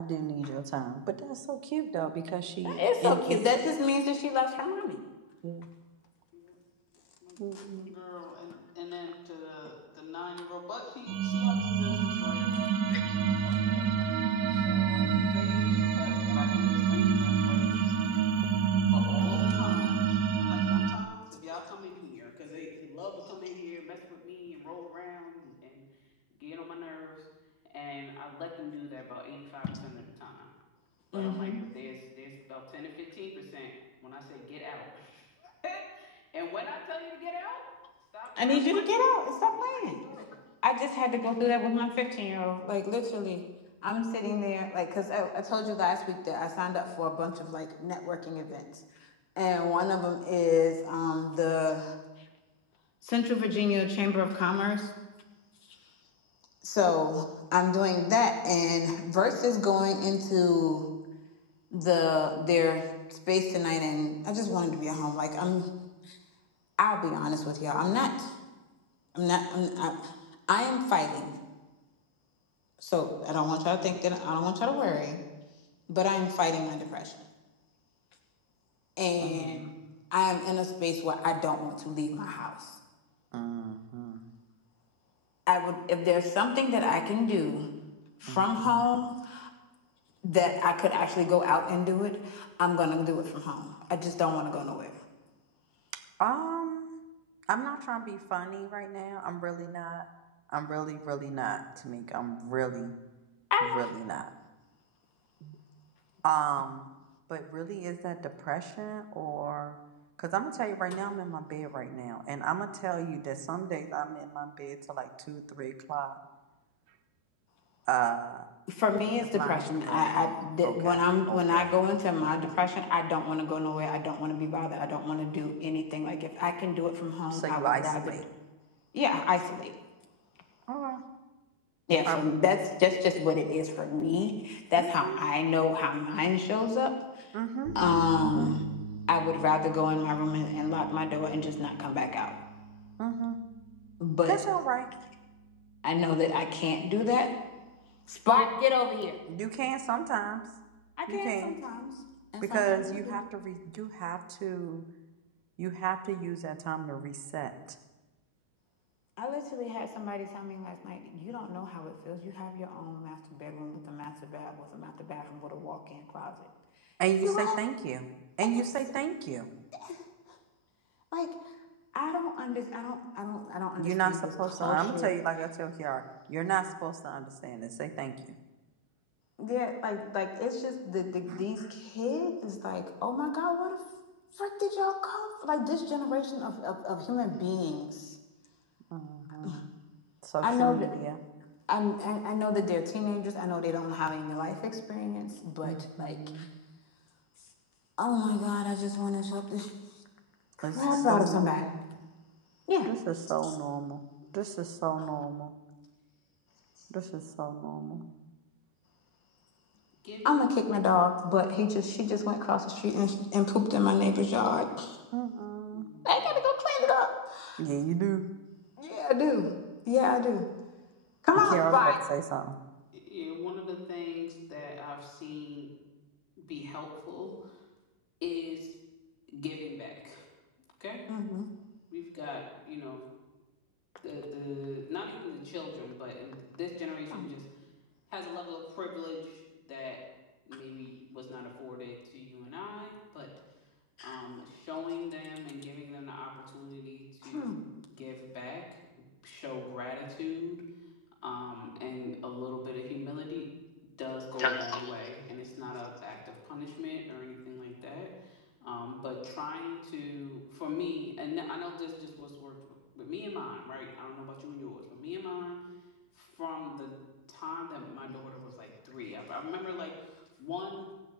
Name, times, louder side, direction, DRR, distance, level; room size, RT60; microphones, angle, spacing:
voice 1, 0.0-3.4 5.4-5.7 7.4-7.9 79.2-79.7 83.3-84.2 88.2-88.8 95.9-96.9 97.5-100.1 100.5-102.9 103.6-104.3 105.4-105.6 106.2-106.9 107.3-109.8 110.2-116.2 117.9-118.4 119.3-120.2 120.6-121.7 122.2-122.5 127.3-128.2 130.7-131.0 132.1-132.2 134.8-135.2 137.3-137.8 138.2-138.6 143.0-143.4 144.3-144.9 149.3-150.4 151.1-151.5 152.4-154.8 155.6-157.8 167.0-168.1 168.4-169.5 173.8-176.0 176.3-178.4 181.3-181.5 188.9-189.7 190.2-191.2 195.6-196.5 200.6-201.8 202.9-204.0 204.3-205.5 206.9-208.0 215.1-215.9 217.6-218.2 221.5-222.6, right 10 dB, 65° right, 10 dB, 2.8 m, -33 dB
voice 2, 2.6-5.0 12.9-13.0 31.1-31.6 38.4-40.0 40.6-43.4 43.8-48.6 49.4-52.0 53.0-54.9 56.6-60.9 61.7-65.7 66.1-66.2 66.8-68.3 69.1-70.1 70.5-71.4 72.8-75.2 75.9-77.1 79.0-79.7 80.1-82.8 85.5-87.7 88.2-89.5 90.2-94.9 103.5-103.8 118.7-128.0 128.9-129.7 131.9-136.9 137.8-138.6 139.1-142.3 144.0-144.4 145.8-147.3 148.1-149.2 151.0-151.9 152.3-152.8 153.1-153.2 159.2-166.3 167.2-167.6 169.8-170.0 171.1-171.3 171.9-174.2 174.6-175.1 179.4-183.8 184.4-188.2 189.4-189.6 190.4-190.9 191.7-196.5 198.0-199.7 200.7-201.6 202.7-202.9 210.2-215.0 216.0-217.6 218.8-219.6 219.9-220.5 221.2-222.0 231.1-231.5 237.1-237.2 244.0-244.1 247.2-247.7 254.4-254.8, left 6 dB, 50° left, 6 dB, 2.8 m, -29 dB
voice 3, 7.2-12.5 13.4-13.9 14.5-17.7 18.9-26.0 26.4-27.3 27.7-30.5 31.1-33.7 34.0-37.6 38.1-38.7 39.4-39.7 40.0-40.3 204.2-204.4 206.8-206.9 210.0-210.5 215.7-216.3 221.4-221.9 222.9-225.7 226.4-227.7 228.2-228.8 229.3-230.3 230.8-231.1 231.9-233.0 234.0-237.7 238.1-240.0 240.5-243.7 244.0-247.6 248.0-248.8 249.2-250.9 251.2-253.5 254.0-262.6 263.0-265.9 266.1-267.0 267.3-270.9, left 5 dB, 85° left, -1 dB, 6.8 m, -42 dB
sound 1, 11.1-21.0, right 7 dB, 80° right, 3.7 m, -27 dB
sound 2, 137.6-153.6, right 4 dB, 35° right, 3.8 m, -45 dB
23.5 x 12.5 x 9.8 m, 1.1 s
omnidirectional pair, 5.4 m